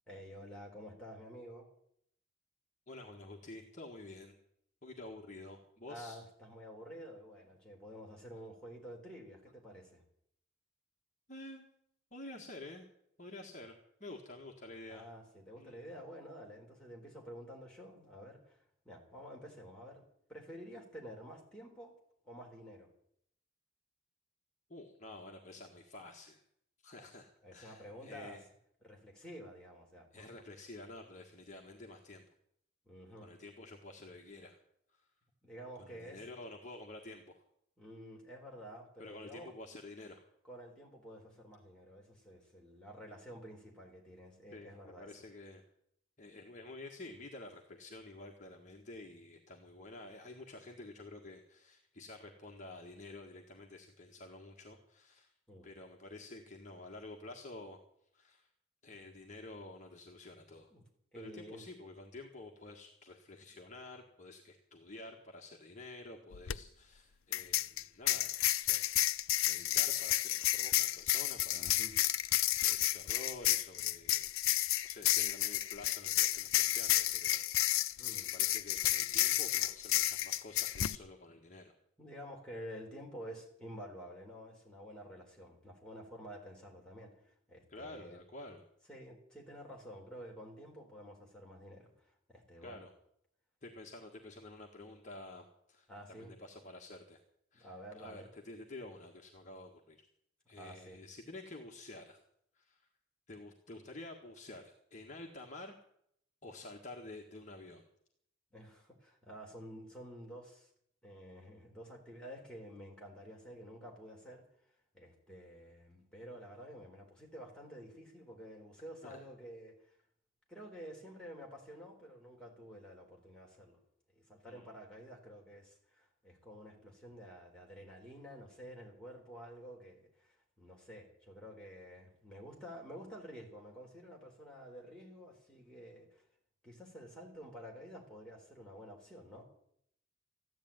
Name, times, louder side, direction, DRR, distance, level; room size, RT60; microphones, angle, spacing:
voice 1, 0.1-1.7 5.9-10.0 14.9-20.0 20.3-21.9 22.2-22.9 27.0-27.1 27.4-28.4 28.8-30.3 32.9-33.3 35.4-36.2 37.8-39.5 40.4-45.2 55.5-55.7 60.7-60.8 61.1-61.6 71.5-71.9 78.0-78.3 82.0-88.2 88.9-92.8 95.9-96.3 97.5-98.3 100.6-101.0 108.5-110.7 111.0-114.4 114.9-120.0 120.5-123.8 124.1-136.2 136.6-139.4, equal, 5° left, -2 dB, 3.6 m, -50 dB
voice 2, 2.9-4.4 4.8-6.2 11.3-11.7 12.1-12.9 13.2-13.7 14.0-15.0 15.6-15.9 24.7-26.4 26.8-28.4 30.1-32.3 33.2-34.6 34.9-35.1 35.8-37.4 39.0-40.3 44.5-45.6 46.2-55.3 55.6-57.8 58.1-58.5 58.8-60.7 61.1-68.3 68.6-68.8 69.4-72.1 72.6-74.3 74.8-81.7 87.7-88.6 92.6-92.9 93.6-97.2 97.5-100.0 100.5-102.2 102.5-102.9 103.3-105.8 106.4-107.9 119.0-119.3 124.5-124.7, left 2 dB, 35° left, 1 dB, 1.6 m, -50 dB
sound 1, 66.3-66.6 67.3-81.0, left 14 dB, 85° left, 0.5 m, -31 dB
14.5 x 10.5 x 9.0 m, 0.71 s
head